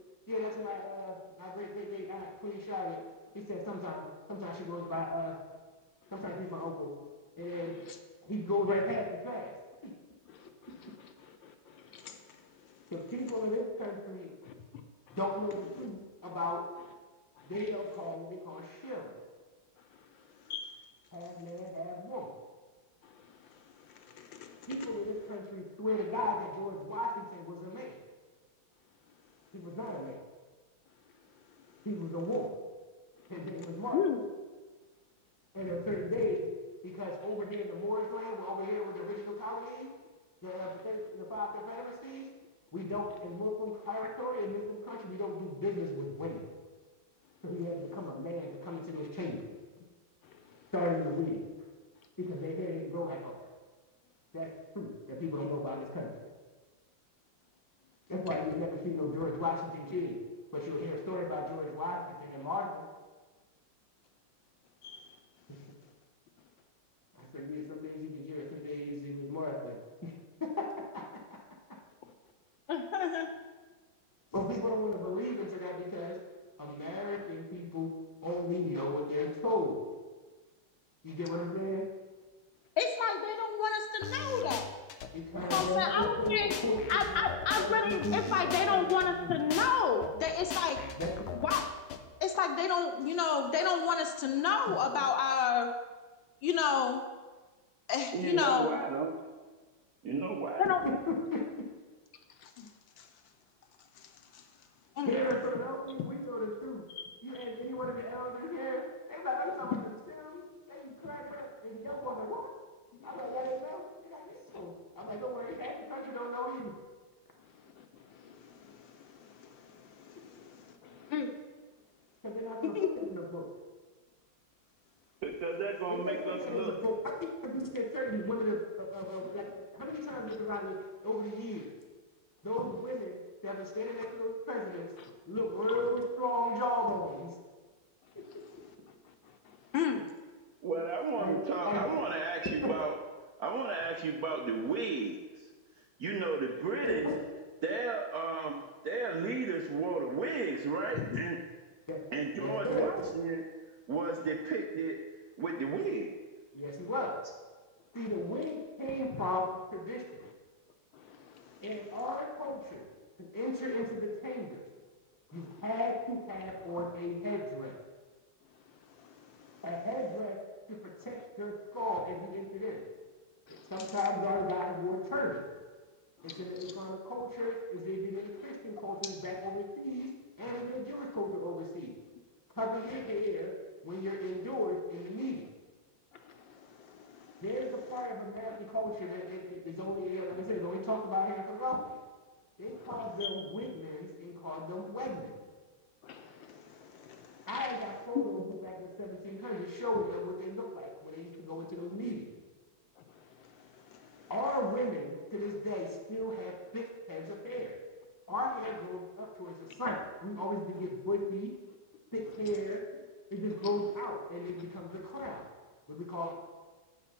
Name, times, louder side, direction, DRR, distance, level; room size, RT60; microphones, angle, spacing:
voice 1, 0.3-3.0 3.3-5.4 6.1-6.9 7.4-7.8 8.2-9.5 9.8-9.9 12.9-14.3 15.1-16.6 17.4-19.1 21.1-22.3 24.7-28.0 29.5-30.2 31.8-32.5 33.3-34.0 35.5-36.5 36.8-39.9 40.4-42.3 42.7-46.5 47.4-49.5 50.7-51.4 52.2-53.4 54.3-54.5 54.7-56.3 58.1-60.2 60.5-62.8 67.1-69.8 70.0-70.1 70.4-71.4 74.3-76.2 76.6-77.9 78.2-79.8 81.0-81.8 85.1-89.6 90.9-91.1 101.1-101.4 105.0-106.8 107.2-112.5 113.0-116.7 122.2-123.4 125.9-130.8 131.0-131.7 132.4-134.9 135.3-137.3 141.2-141.4 141.6-142.0 142.6-142.7 146.8-147.2 151.9-152.0 152.4-153.1 156.5-157.2 157.9-160.3 161.6-162.9 163.2-164.6 165.3-167.8 169.6-170.4 170.7-172.8 173.5-175.4 176.2-180.1 180.4-182.0 182.5-183.5 183.8-185.4 187.4-192.0 192.6-195.3 197.5-202.3 204.3-207.8 208.3-211.5 212.1-212.8 213.3-215.4 215.9-216.3, left 1 dB, 15° left, -1 dB, 0.7 m, -36 dB
voice 2, 10.3-12.2 14.5-14.6 20.5-20.7 24.2-24.6 33.9-34.2 64.8-65.0 72.7-73.3 82.8-84.7 85.5-86.5 86.9-90.8 91.3-91.6 92.2-95.7 96.4-97.0 97.9-98.8 100.6-100.9 102.4-102.7 103.0-103.1 105.0-105.1 107.0-107.1 113.0-113.1 117.8-117.9 118.2-119.1 119.4-121.3 122.6-123.1 139.7-140.0 151.0-151.2 160.9-161.6 169.5-169.6 176.3-176.4 186.2-186.3 186.9-187.1 193.2-193.3 196.0-197.4 198.1-198.2 203.9-204.1, left 7 dB, 70° left, 6 dB, 1.3 m, -32 dB
sound 1, 84.0-85.1 85.5-85.7 86.0-89.1 89.5-89.7 90.0-92.0, left 8 dB, 85° left, 1.6 m, -39 dB
voice 3, 98.1-99.1 100.0-100.6 125.2-126.7 140.6-142.9 143.4-145.5 146.0-147.1 147.6-151.4 152.1-153.4 153.9-155.0 155.4-156.2, right 4 dB, 65° right, 2 dB, 0.9 m, -34 dB
8.8 x 5.8 x 5.7 m, 1.3 s
omnidirectional pair, 2.3 m